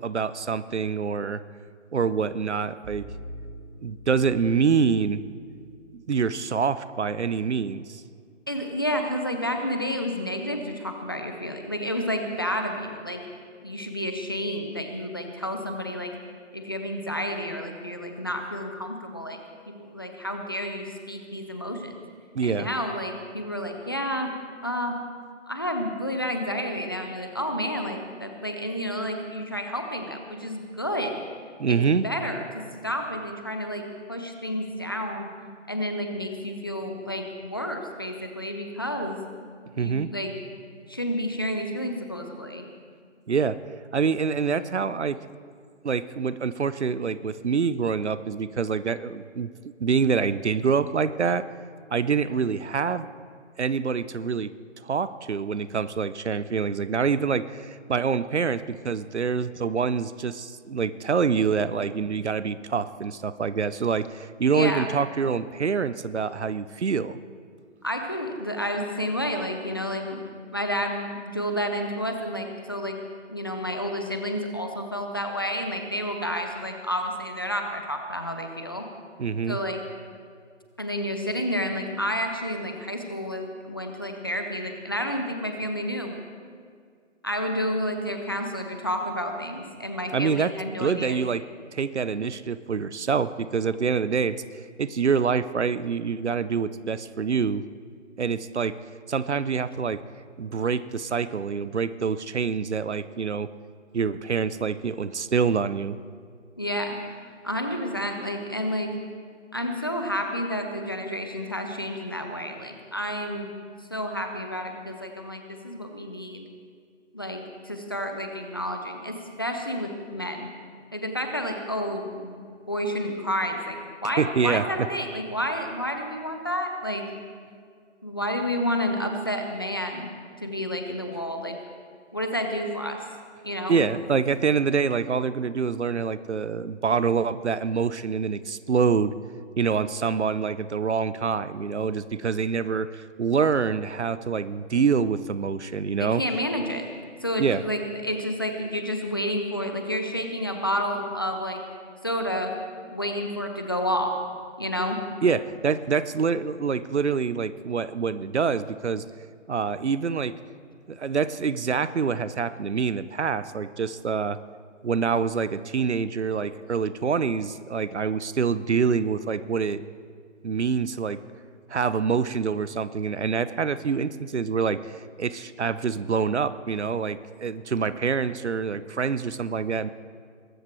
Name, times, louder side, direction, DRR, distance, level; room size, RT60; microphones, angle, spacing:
voice 1, 0.0-1.4 1.9-3.0 3.8-5.2 5.9-8.0 22.3-22.7 31.6-32.0 39.8-40.1 43.3-43.6 43.9-45.2 45.8-49.5 49.8-51.5 51.9-53.1 53.6-54.5 54.8-67.2 79.2-79.6 90.1-90.5 90.8-91.4 91.7-94.4 94.8-97.6 98.2-98.8 99.1-100.0 100.4-103.5 103.9-106.0 124.2-124.6 133.7-139.1 139.6-146.2 147.4-147.6 155.2-159.0 159.5-160.3 160.9-164.4 164.8-169.8 170.4-171.2 171.7-179.9, right 6 dB, 65° right, 16 dB, 0.7 m, -26 dB
Bowed string instrument, 2.8-5.9, equal, 20° right, 1.9 m, -43 dB
voice 2, 8.5-13.2 13.6-16.1 16.5-19.4 19.7-22.0 22.4-24.3 24.6-25.0 25.5-31.2 31.7-35.3 35.7-39.2 39.7-40.4 40.9-42.7 64.5-64.9 67.8-70.2 70.5-73.0 73.3-78.9 79.5-79.8 80.8-86.1 87.2-91.2 106.6-107.0 107.4-109.0 109.5-113.5 113.9-116.5 117.1-120.5 120.9-127.1 128.0-130.1 130.4-131.6 132.1-133.0 133.4-133.8 146.0-146.9 147.2-151.6 152.0-152.5 152.9-154.1 154.6-155.0, equal, 20° left, 4 dB, 0.6 m, -30 dB
22.5 x 13.5 x 4.5 m, 2.1 s
figure-of-eight pair, 155°, 37 cm